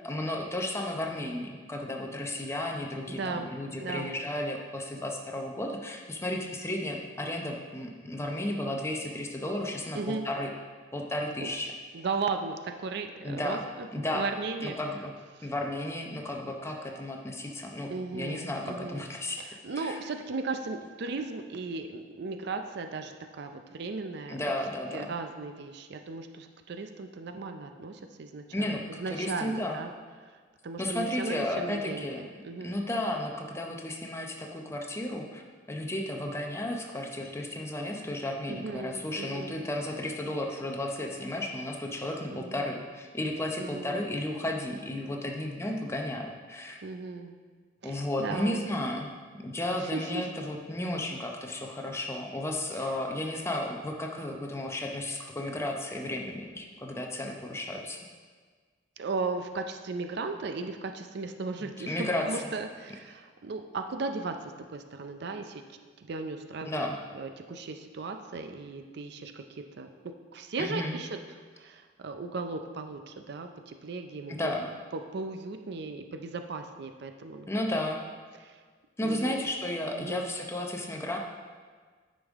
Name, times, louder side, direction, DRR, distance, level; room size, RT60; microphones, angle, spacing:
voice 1, 0.0-10.5 10.9-11.7 13.2-13.6 13.9-14.3 14.6-15.1 15.4-19.4 19.8-20.0 24.3-25.1 28.5-28.8 29.1-29.8 30.8-32.2 32.6-35.4 35.7-46.8 47.8-49.1 49.4-58.0 61.6-62.5 66.6-67.0 70.6-71.0 74.3-74.7 77.5-78.0 79.0-81.2, left 1 dB, 15° left, 1 dB, 0.7 m, -33 dB
voice 2, 3.1-3.5 3.8-4.1 9.9-10.2 11.4-11.5 11.9-14.8 15.3-15.5 17.8-24.4 24.9-29.9 30.2-32.8 38.5-39.6 42.3-42.6 43.6-44.0 46.8-47.4 47.8-48.7 49.8-50.2 52.8-52.9 59.0-65.6 66.0-66.9 67.1-69.9 70.3-71.2 71.5-74.5 74.9-77.5 78.4-78.6 79.0-79.4 79.9-80.3, right 4 dB, 60° right, 6 dB, 0.5 m, -36 dB
9.8 x 5.3 x 3.6 m, 1.5 s
head